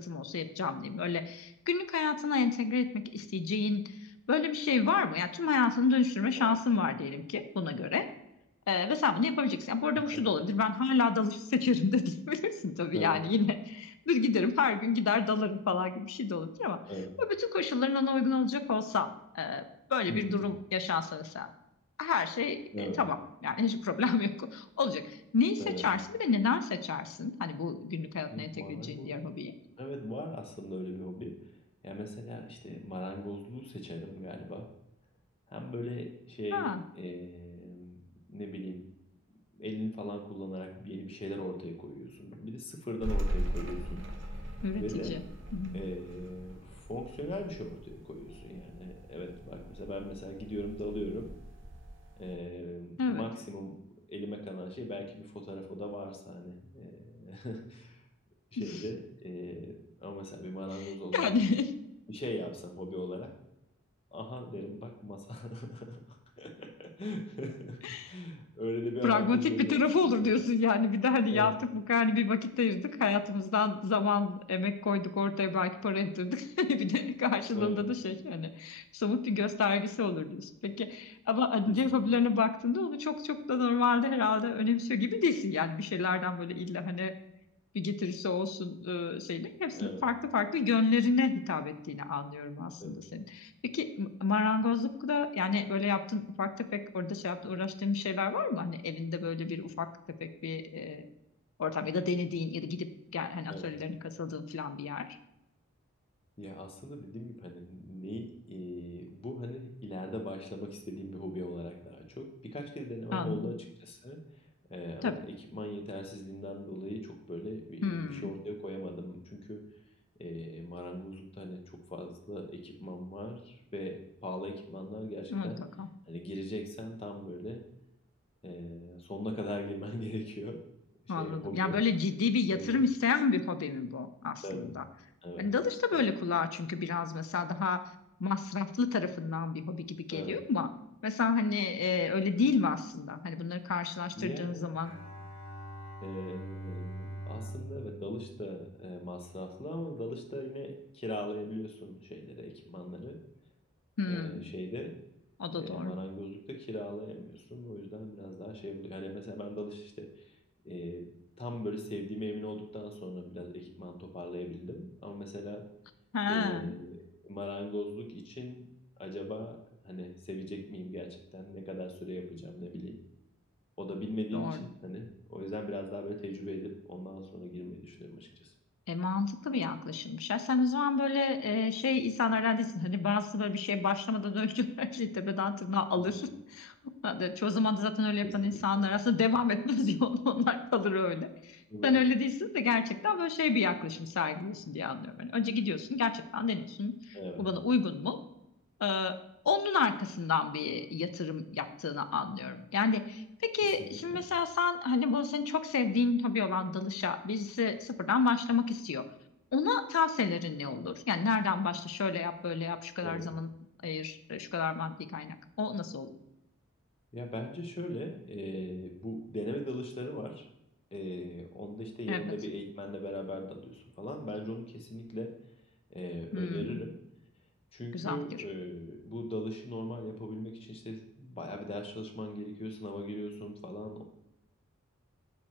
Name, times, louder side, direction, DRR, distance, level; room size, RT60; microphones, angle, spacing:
voice 1, 0.0-3.9 4.3-8.1 8.7-16.8 17.2-19.1 19.3-19.6 19.9-21.5 22.0-23.2 23.4-29.5 36.5-36.8 44.6-45.2 45.5-45.8 53.0-53.3 58.6-58.8 61.1-61.7 67.8-68.1 69.0-87.1 87.7-99.9 100.2-101.1 101.6-102.9 103.1-105.1 113.1-113.5 115.0-115.1 117.8-118.3 125.3-125.9 131.1-134.8 135.4-137.8 138.2-140.7 141.0-144.9 154.0-154.4 155.4-155.9 166.1-166.7 174.3-174.7 178.9-186.7 187.0-191.3 191.8-196.9 197.4-198.2 198.8-199.1 199.5-209.0 209.5-213.5 213.8-216.1 222.1-222.2 226.3-226.8 227.9-228.2, left 5 dB, 85° left, 12 dB, 0.5 m, -30 dB
voice 2, 20.1-20.5 22.7-23.0 25.6-25.8 28.3-29.1 29.8-31.3 31.8-34.7 35.5-36.7 36.9-38.0 38.3-38.8 39.6-44.0 44.3-44.5 44.8-45.2 45.7-51.3 52.2-53.8 54.1-58.0 58.5-61.3 62.1-63.3 64.1-70.2 71.3-71.5 77.5-77.8 81.7-82.1 89.7-90.1 92.8-93.0 103.5-103.7 106.4-119.7 120.2-125.6 126.1-127.6 128.4-130.6 131.0-131.8 132.5-132.8 134.4-134.7 135.2-135.5 140.1-140.4 144.1-144.7 146.0-153.2 154.1-155.0 155.6-160.3 160.6-161.1 161.4-165.7 166.3-168.7 169.0-169.6 169.8-172.9 173.8-178.5 186.1-186.2 188.2-188.6 191.7-191.9 197.1-197.5 203.6-204.2 213.0-213.3 217.1-220.5 220.9-225.3 225.9-226.9 227.7-234.0, left 1 dB, 25° left, 3 dB, 0.8 m, -40 dB
sound 1, 43.0-52.4, equal, 60° right, 0.8 m, -39 dB
Bowed string instrument, 144.8-149.3, right 1 dB, 65° left, 1.7 m, -44 dB
6.2 x 4.5 x 4.3 m, 0.85 s
head